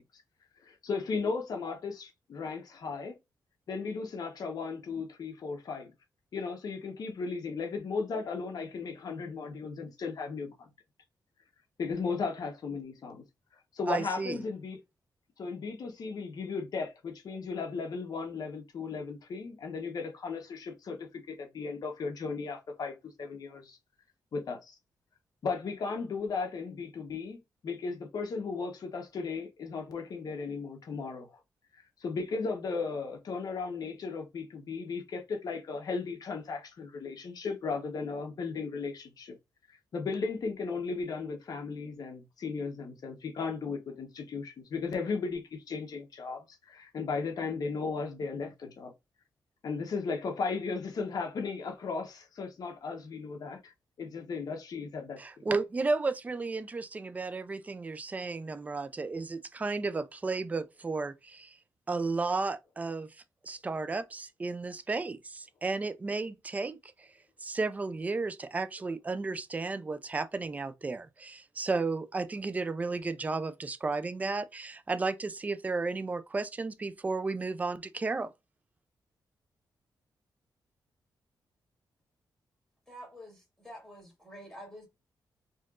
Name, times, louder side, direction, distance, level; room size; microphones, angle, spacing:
voice 1, 0.6-3.2 3.7-5.9 6.3-10.7 11.8-13.2 13.7-14.8 15.4-23.8 24.3-24.8 25.4-31.4 32.0-39.3 39.7-48.9 49.6-53.7 54.0-55.2, left 4 dB, 55° left, 1.1 m, -36 dB
voice 2, 13.9-14.4 55.2-61.6 61.9-63.1 63.4-67.1 67.4-78.3, right 3 dB, 20° right, 0.3 m, -33 dB
voice 3, 82.9-84.9, equal, 10° left, 2.3 m, -48 dB
4.2 x 2.9 x 2.4 m
wide cardioid pair, 150°, 8 cm